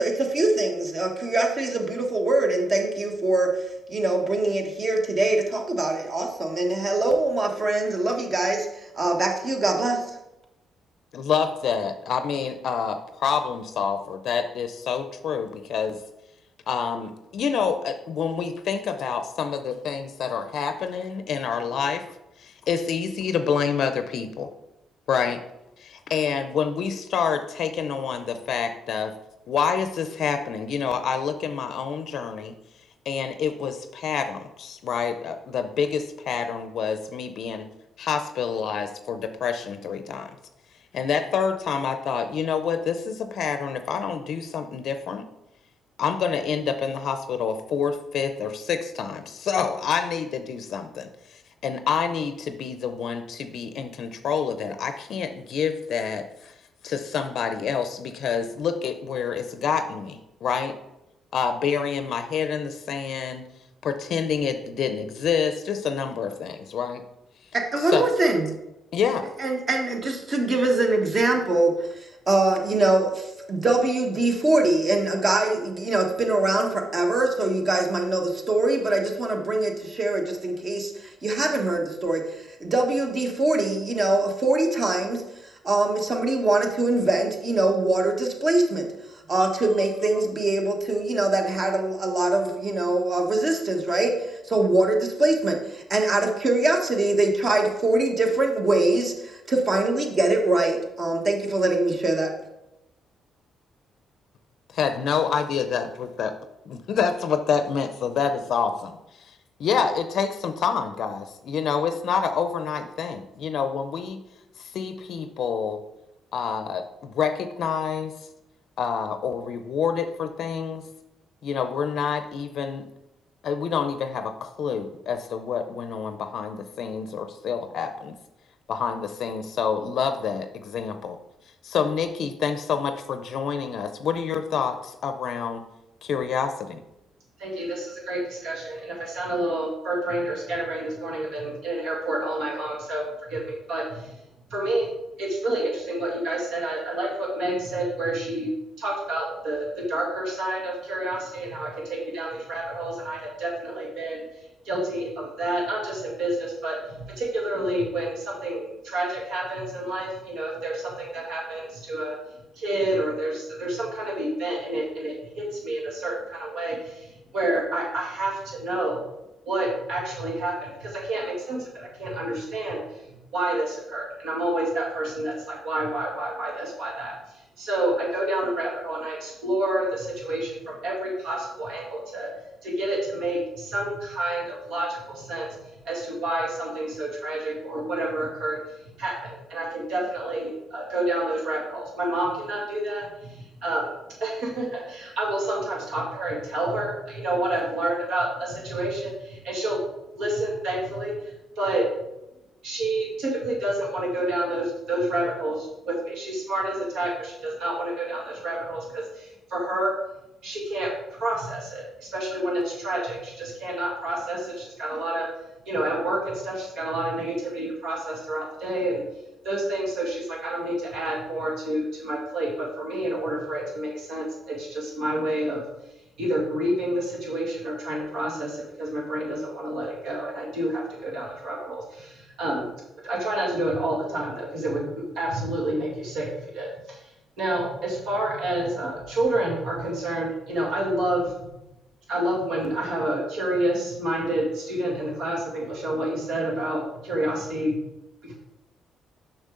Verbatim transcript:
It's a few things. Uh, curiosity is a beautiful word, and thank you for, you know, bringing it here today to talk about it. Awesome. And hello, my friends. I love you guys. Uh, back to you. God bless. Love that. I mean, uh, problem solver. That is so true because, um, you know, when we think about some of the things that are happening in our life, it's easy to blame other people, right? And when we start taking on the fact of, why is this happening? You know, I look in my own journey and it was patterns, right? Uh, The biggest pattern was me being hospitalized for depression three times. And that third time I thought, you know what, this is a pattern. If I don't do something different, I'm going to end up in the hospital a fourth, fifth, or sixth time. So I need to do something. And I need to be the one to be in control of that. I can't give that to somebody else because look at where it's gotten me, right? Uh, burying my head in the sand, pretending it didn't exist, just a number of things, right? And one So, more thing, yeah, and and just to give us an example, uh, you know, W D forty, and a guy, you know, it's been around forever, so you guys might know the story, but I just want to bring it to share it just in case you haven't heard the story. W D forty, you know, forty times, um, somebody wanted to invent, you know, water displacement. Uh, to make things be able to, you know, that had a, a lot of, you know, uh, resistance, right? So water displacement. And out of curiosity, they tried forty different ways to finally get it right. Um, thank you for letting me share that. had no idea that was that that's what that meant. So that is awesome. Yeah, it takes some time, guys. You know, it's not an overnight thing. You know, when we see people uh, recognized uh, or rewarded for things, you know, we're not even, uh, we don't even have a clue as to what went on behind the scenes or still happens behind the scenes. So love that example. So Nikki, thanks so much for joining us. What are your thoughts around curiosity? Thank you. This is a great discussion. And if I sound a little bird-brained or scatterbrained this morning, I've been in an airport all night long, so forgive me. But for me, it's really interesting what you guys said. I, I like what Meg said, where she talked about the, the darker side of curiosity and how it can take you down these rabbit holes. And I have definitely been guilty of that, not just in business, but particularly when something tragic happens in life. You know, if there's something that happens to a kid or there's there's some kind of event and it, and it hits me in a certain kind of way, where I, I have to know what actually happened because I can't make sense of it. I can't understand why this occurred. And I'm always that person that's like, why, why, why, why this, why that. So I go down the rabbit hole and I explore the situation from every possible angle to, to get it to make some kind of logical sense as to why something so tragic or whatever occurred happened. And I can definitely uh, go down those rabbit holes. My mom cannot do that. Um, I will sometimes talk to her and tell her, you know, what I've learned about a situation, and she'll listen, thankfully, but she typically doesn't want to go down those those rabbit holes with me. She's smart as a tack, but she does not want to go down those rabbit holes because for her, she can't process it, especially when it's tragic. She just cannot process it. She's got a lot of, you know, at work and stuff, she's got a lot of negativity to process throughout the day, and those things. So she's like, I don't need to add more to to my plate. But for me, in order for it to make sense, it's just my way of either grieving the situation or trying to process it because my brain doesn't want to let it go, and I do have to go down those rabbit holes. Um, I try not to do it all the time though, because it would absolutely make you sick if you did. Now, as far as uh, children are concerned, you know, I love I love when I have a curious-minded student in the class. I think, Michelle, what you said about curiosity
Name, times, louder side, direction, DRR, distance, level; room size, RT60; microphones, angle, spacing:
voice 1, 0.0-3.5 3.9-10.0 67.5-68.5 69.4-85.2 85.6-88.9 89.3-102.3, right 2 dB, 40° right, 3 dB, 1.3 m, -23 dB
voice 2, 11.1-16.0 16.7-22.0 22.4-24.5 25.1-25.4 25.8-29.1 29.5-32.5 33.1-37.7 38.0-40.3 40.9-45.3 46.0-56.5 56.8-60.8 61.3-63.5 63.8-67.0 67.8-68.0 68.9-69.3 104.7-106.4 106.7-114.2 114.6-115.8 116.3-118.1 118.8-120.8 121.4-122.9 123.4-128.2 128.7-131.2 131.6-135.6 136.0-136.8, left 6 dB, 70° left, 9 dB, 0.5 m, -27 dB
voice 3, 137.4-143.0 143.3-144.1 144.5-144.9 145.2-148.5 148.8-154.2 154.6-156.8 157.2-162.2 162.6-169.0 169.5-172.8 173.3-177.1 177.6-182.3 182.6-185.5 185.9-188.6 189.0-193.9 194.2-199.8 200.1-201.9 202.6-209.9 210.4-215.3 215.7-219.0 219.4-225.6 226.2-232.7 233.0-234.9 235.2-237.0 237.4-241.5 242.1-247.8 248.2-248.3, right 1 dB, 80° right, -3 dB, 2.2 m, -29 dB
6.4 x 5.9 x 3.8 m, 0.92 s
cardioid pair, 90°, 0 cm